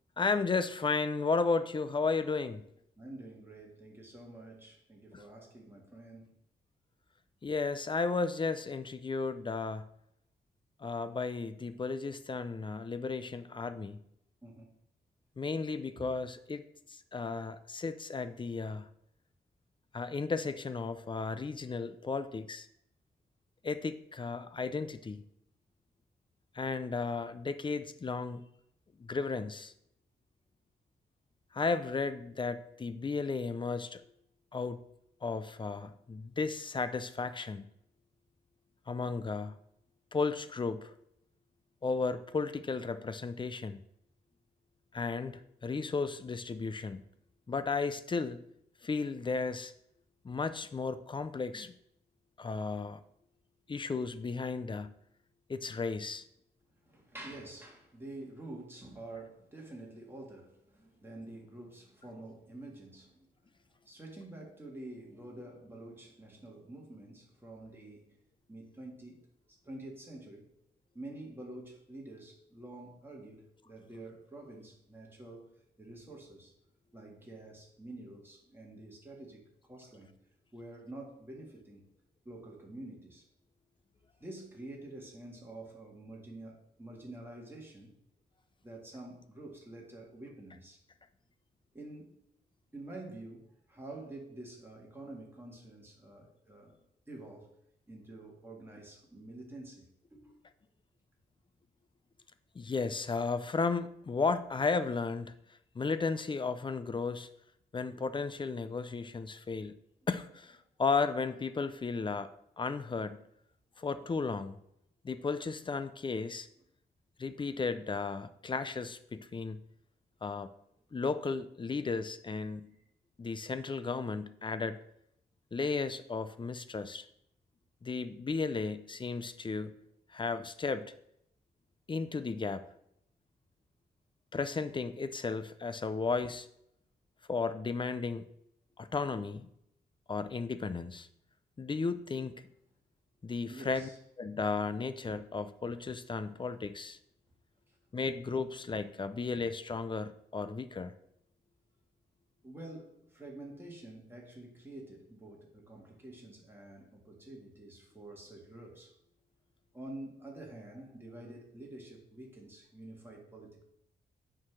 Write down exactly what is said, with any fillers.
I am just fine. What about you? How are you doing? I'm doing great. Thank you so much. Thank you for asking, my friend. Yes, I was just intrigued uh, uh, by the Balochistan uh, Liberation Army, Mhm. mainly because it uh, sits at the uh, uh, intersection of uh, regional politics, ethnic uh, identity, and uh, decades long grievance. I have read that the B L A emerged out of uh, dissatisfaction among uh, Polish group over political representation and resource distribution. But I still feel there's much more complex uh, issues behind uh, its race. Yes, the roots are definitely older than the group's formal emergence, stretching back to the broader Baloch national movements from the mid twentieth twentieth century. Many Baloch leaders long argued that their province's natural resources, like gas, minerals, and the strategic coastline, were not benefiting local communities. This created a sense of uh, marginal, marginalization that some groups later weaponized. In, in my view, how did this uh, economic concerns uh, uh, evolve into organized militancy? Yes, uh, from what I have learned, militancy often grows when potential negotiations fail or when people feel uh, unheard for too long. The Pulchistan case repeated uh, clashes between uh, local leaders and the central government added layers of mistrust. The B L A seems to have stepped into the gap, presenting itself as a voice for demanding autonomy or independence. Do you think the Yes. fragmented uh, nature of Balochistan politics made groups like uh, B L A stronger or weaker? Well, fragmentation actually created both uh, complications and opportunities for such groups. On other hand, divided leadership weakens unified politi-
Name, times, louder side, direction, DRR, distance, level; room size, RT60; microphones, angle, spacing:
voice 1, 0.2-2.7 5.1-5.2 7.4-9.9 10.8-14.0 15.4-16.6 16.9-18.9 19.9-22.7 23.6-25.2 26.5-28.5 29.0-29.7 31.5-34.0 34.5-34.8 35.2-37.7 38.9-39.6 40.1-40.9 41.8-43.8 44.9-47.0 47.5-48.4 48.8-49.7 50.2-51.8 52.4-53.0 53.7-55.0 55.5-56.2 102.5-105.3 105.7-107.3 107.7-109.8 110.1-112.3 112.6-113.2 113.8-114.6 115.0-116.5 117.2-119.6 120.2-120.5 120.9-122.8 123.2-124.8 125.5-127.1 127.8-129.8 130.1-130.9 131.9-132.6 134.3-136.4 137.3-138.2 138.8-139.5 140.1-141.1 141.6-142.4 143.2-143.9 144.2-147.0 147.9-150.9, left 4 dB, 25° left, 12 dB, 0.5 m, -34 dB
voice 2, 3.0-6.4 14.4-14.7 15.9-16.1 56.9-63.3 63.9-68.2 68.5-69.2 69.6-70.5 70.9-75.5 75.8-76.5 76.9-79.4 79.7-80.1 80.5-81.8 82.3-83.2 84.2-87.9 88.6-90.8 91.7-92.2 92.7-96.8 97.1-97.5 97.9-100.4 143.5-144.0 152.4-159.0 159.7-163.6, right 2 dB, 10° right, -1 dB, 1.9 m, -48 dB
9.1 x 3.8 x 6.2 m, 0.75 s
wide cardioid pair, 130°, 18 cm